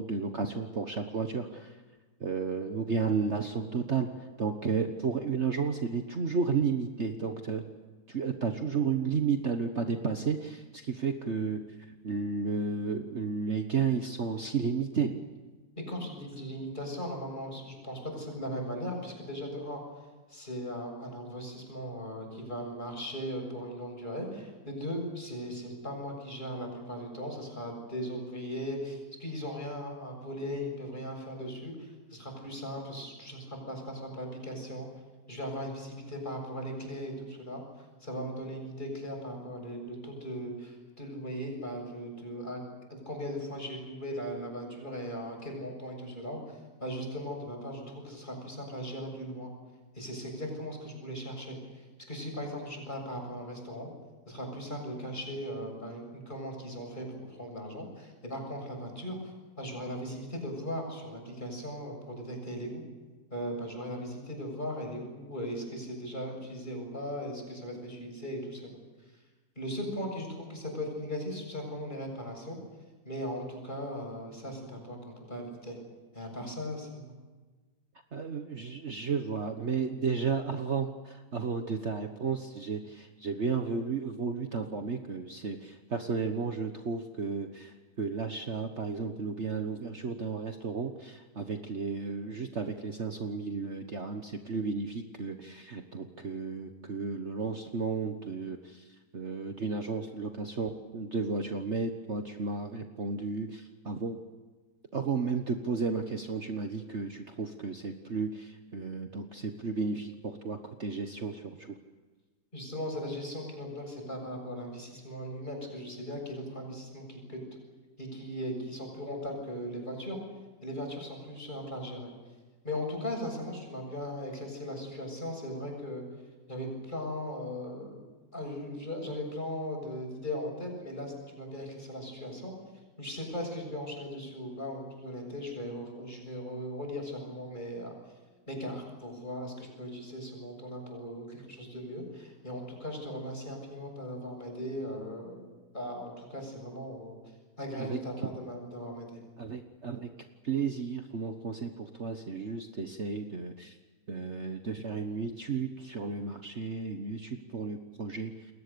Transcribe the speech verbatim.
de location pour chaque voiture, euh, ou bien la somme totale. Donc, euh, pour une agence, elle est toujours limitée. Donc, tu as toujours une limite à ne pas dépasser, ce qui fait que le, les gains, ils sont aussi limités. Et quand je dis des limitations, normalement, je ne pense pas de ça de la même manière, puisque déjà, de un, c'est un, un investissement euh, qui va marcher pour une longue durée. Et deux, c'est c'est pas moi qui gère la plupart du temps, ce sera des ouvriers, parce qu'ils n'ont rien à voler, ils ne peuvent rien faire dessus. Ce sera plus simple, tout ça sera passera sur l'application. Je vais avoir une visibilité par rapport à les clés et tout cela. Ça va me donner une idée claire par rapport au taux de, de loyer, bah, de, de- à- combien de fois j'ai loué la, la voiture et à quel montant et tout cela. Bah, justement, de ma part, je trouve que ce sera plus simple à gérer du loin. Et c'est c'est exactement ce que je voulais chercher. Parce que si par exemple je parle par rapport à un restaurant, ce sera plus simple de cacher euh, bah, une une commande qu'ils ont fait pour prendre l'argent. Et par contre, la voiture, bah, j'aurai la visibilité de voir sur l'application pour détecter les coûts. Euh, bah, j'aurai la visibilité de voir et les coûts, euh, est-ce que c'est déjà utilisé ou pas, est-ce que ça va être utilisé et tout ça. Le seul point que je trouve que ça peut être négatif, c'est tout simplement les réparations. Mais en tout cas, euh, ça, c'est un point qu'on ne peut pas éviter. Et à part ça, c'est... Euh, je je vois, mais déjà avant, avant de ta réponse, j'ai, j'ai bien voulu, voulu t'informer que c'est, personnellement, je trouve que, que l'achat, par exemple, ou bien l'ouverture d'un restaurant, avec les, euh, juste avec les cinq cent mille dirhams, c'est plus bénéfique que, donc, euh, que le lancement de, euh, d'une agence de location de voitures. Mais toi, tu m'as répondu avant. Avant même de poser ma question, tu m'as dit que tu trouves que c'est plus, euh, donc c'est plus bénéfique pour toi côté gestion surtout. Justement, c'est la gestion qui me bloque, c'est pas par rapport à l'investissement lui-même, parce que je sais bien qu'il y a d'autres investissements qui coûtent et qui, et qui sont plus rentables que les voitures, et les voitures sont plus simples à gérer. Mais en tout cas, sincèrement, tu m'as bien éclairci la situation. C'est vrai que j'avais plein, euh, ah, je- j'avais plein de- d'idées en tête, mais là, tu m'as bien éclairci la situation. Je sais pas est-ce que je vais enchaîner dessus ou pas, en toute honnêteté, je vais, re- je vais re- relire sûrement mes, euh, mes cartes pour voir est-ce que je peux utiliser ce montant-là pour euh, quelque chose de mieux. Et en tout cas, je te remercie infiniment d'avoir m'aidé. euh, bah, en tout cas, c'est vraiment euh, agréable de ta Avec, part de m'a- d'avoir m'aidé. avec, avec plaisir, mon conseil pour toi, c'est juste essayer de, euh, de faire une étude sur le marché, une étude pour le projet.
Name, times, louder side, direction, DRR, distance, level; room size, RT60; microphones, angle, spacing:
voice 1, 0.0-1.7 2.2-4.1 4.4-7.6 8.1-11.6 12.0-15.1 78.1-98.8 99.1-104.2 104.9-111.6 147.8-148.0 149.4-150.1 150.4-153.8 154.1-158.3, right 5 dB, 45° right, 6 dB, 1.5 m, -33 dB
voice 2, 15.8-19.8 20.3-34.9 35.3-37.6 38.0-42.6 42.9-49.5 50.0-53.9 54.3-62.9 63.3-68.8 69.6-72.6 73.0-75.8 76.1-77.0 112.5-117.4 118.0-120.2 120.6-122.1 122.6-126.0 126.5-128.0 128.3-132.5 133.0-137.9 138.5-145.5 145.7-147.2 147.6-149.1, equal, 30° left, 1 dB, 7.4 m, -38 dB
29.5 x 21.5 x 6.9 m, 1.3 s
omnidirectional pair, 1.8 m